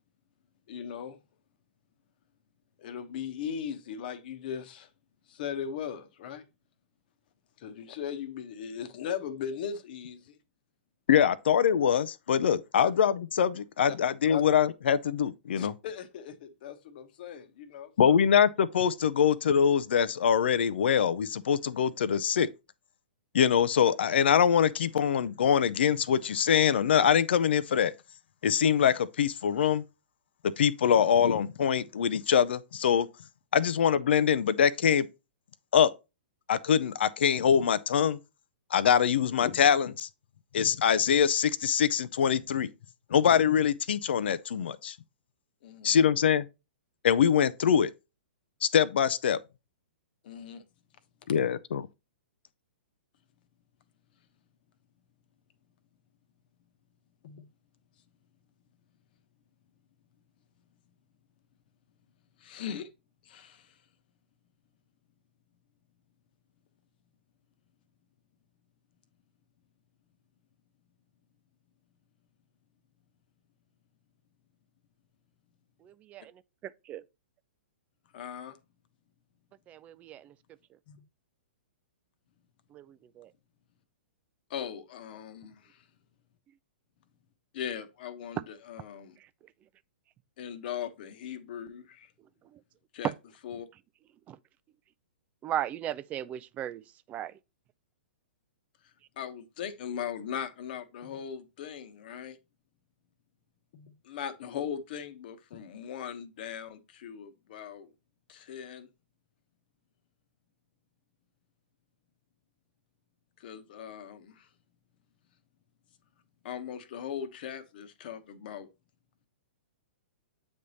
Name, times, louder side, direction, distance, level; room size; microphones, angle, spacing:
voice 1, 0.7-1.2 2.8-4.9 5.3-6.5 7.6-10.4 12.7-12.9 13.9-14.0 14.3-14.4 15.6-18.2 45.6-45.9 50.2-50.6 57.2-57.4 62.4-62.9 63.2-63.7 78.1-78.6 80.9-81.0 84.5-85.9 87.5-89.2 90.4-92.1 92.9-93.1 93.4-93.7 98.8-102.4 103.7-107.9 108.3-108.9 113.4-114.5 116.4-118.7, left 8 dB, 55° left, 1.0 m, -39 dB
voice 2, 11.1-15.7 18.0-22.5 23.3-27.9 28.4-29.8 30.6-33.1 33.5-35.1 35.7-35.9 36.5-38.2 38.7-40.1 40.5-42.7 43.1-45.0 45.8-46.5 47.0-47.9 48.6-49.4 51.3-51.9, left 8 dB, 70° left, 0.5 m, -24 dB
voice 3, 75.8-77.0 79.7-80.3 82.7-83.3 94.3-94.4 95.4-97.3, right 11 dB, 25° right, 0.4 m, -37 dB
8.4 x 3.5 x 4.0 m
hypercardioid pair, 120°, 6 cm